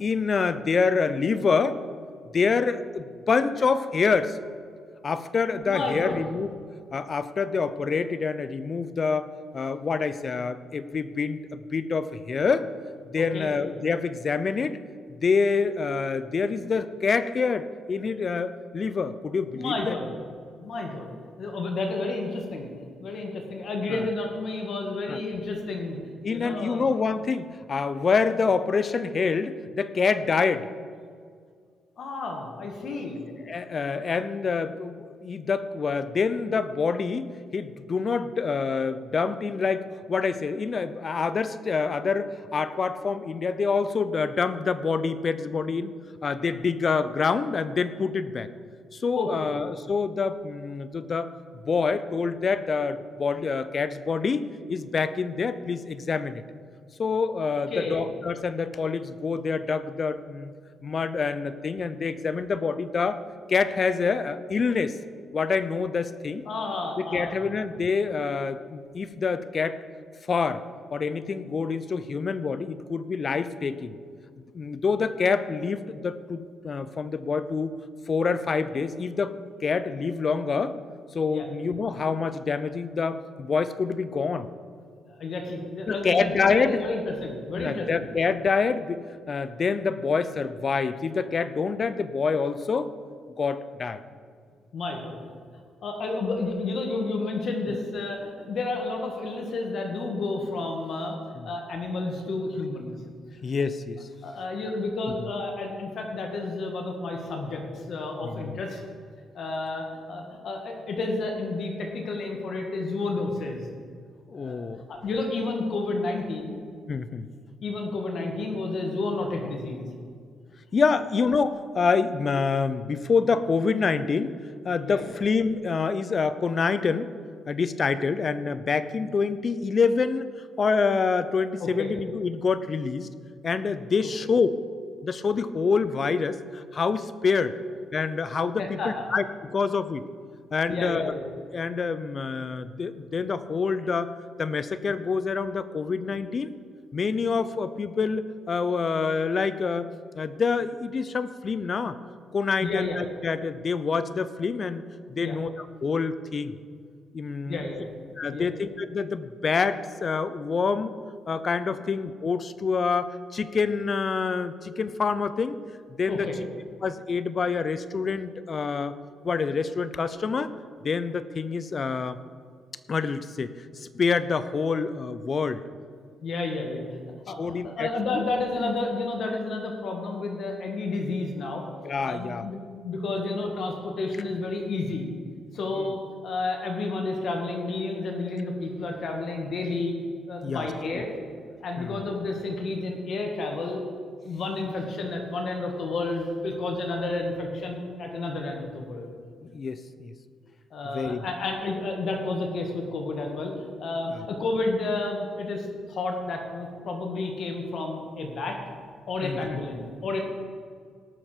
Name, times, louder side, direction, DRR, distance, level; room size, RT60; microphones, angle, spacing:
voice 1, 0.0-1.8 2.3-4.4 5.0-6.5 6.9-12.7 13.1-14.8 15.2-20.0 23.9-24.1 25.1-25.2 26.2-30.7 33.5-45.9 46.2-48.5 48.9-51.3 51.7-56.4 57.0-60.5 60.8-63.2 63.5-65.0 65.3-66.5 67.0-69.8 70.3-70.6 70.9-73.9 74.5-77.8 78.1-79.4 79.6-80.7 81.1-84.5 85.9-86.8 87.5-92.9 93.4-94.0 101.4-101.5 103.4-104.0 108.2-108.6 114.3-114.8 116.9-117.3 120.7-124.3 124.6-127.1 127.5-130.3 130.6-133.1 133.4-134.5 135.0-137.5 137.9-140.0 140.5-141.1 141.5-144.1 144.4-146.5 146.9-149.9 150.2-152.0 152.3-154.8 155.1-155.5 155.8-156.5 157.1-157.6 158.2-160.9 161.3-165.6 166.0-166.3 166.8-169.0 169.2-170.5 170.8-172.2 172.9-175.6 177.4-178.2 181.8-182.4 185.8-185.9 190.4-190.7 190.9-191.1 191.8-192.0 199.4-200.1 200.9-201.3 204.1-204.2 209.2-209.6, left 5 dB, 40° left, 14 dB, 0.6 m, -26 dB
voice 2, 5.6-6.2 13.2-13.5 19.5-20.1 20.5-21.1 21.4-22.7 23.0-26.0 26.3-26.9 32.0-33.2 49.2-49.5 57.7-58.0 66.5-67.4 81.3-81.4 85.2-88.0 94.7-95.2 95.8-101.2 101.4-103.0 104.2-108.8 109.4-113.6 114.3-116.6 117.6-119.9 124.8-125.0 131.6-131.9 138.6-138.9 140.7-141.2 152.6-153.0 155.2-155.4 157.5-158.5 166.1-166.3 176.2-177.0 177.3-181.6 182.0-182.6 182.8-185.1 185.5-190.0 190.3-191.1 191.6-193.8 194.2-199.1 200.7-208.6 209.1-210.2, left 3 dB, 60° left, 2 dB, 1.7 m, -31 dB
18.0 x 6.8 x 4.5 m, 2.1 s
cardioid pair, 90°, 0 cm